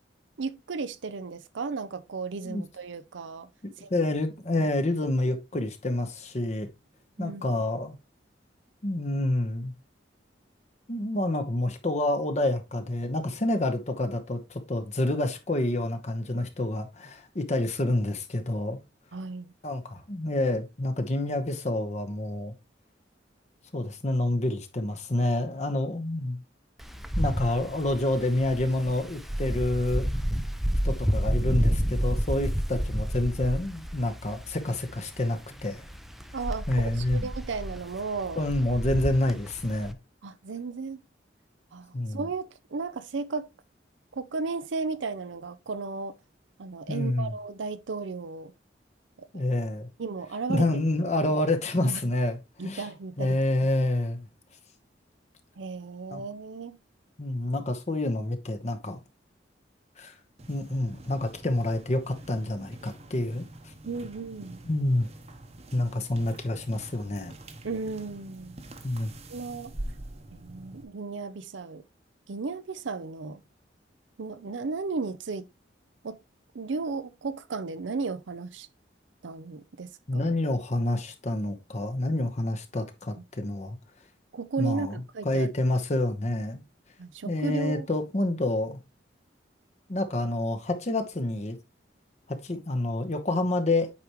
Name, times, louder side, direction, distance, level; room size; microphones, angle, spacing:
voice 1, 0.4-3.5 3.8-3.9 4.5-4.7 7.2-7.4 19.1-19.5 36.3-38.4 40.2-41.0 41.7-43.5 44.1-46.1 46.6-48.5 49.2-49.6 50.0-50.8 51.8-52.0 52.6-53.4 55.6-56.8 63.8-64.6 67.6-68.6 69.3-69.7 70.3-71.8 72.3-73.4 74.2-75.5 76.0-76.2 76.5-78.7 79.2-80.3 84.3-85.5 87.0-87.9, right 4 dB, 85° right, 0.6 m, -34 dB
voice 2, 3.9-6.7 7.2-8.0 8.8-9.7 10.9-18.8 19.6-22.5 23.7-26.4 27.2-30.1 30.8-35.8 36.7-37.3 38.4-40.0 41.9-42.2 46.9-47.3 49.3-49.9 50.5-52.4 52.6-52.8 53.2-54.3 56.1-56.2 57.2-59.0 60.0-60.1 60.5-63.7 64.6-65.1 65.7-67.3 68.8-69.1 80.1-83.8 84.6-85.0 85.2-86.6 87.3-88.8 89.9-91.6 92.3-93.9, left 1 dB, 40° left, 0.9 m, -28 dB
Wind, 26.8-39.9, equal, ahead, 0.5 m, -30 dB
sound 1, 60.4-70.8, right 1 dB, 35° right, 0.9 m, -45 dB
8.4 x 4.9 x 3.0 m
head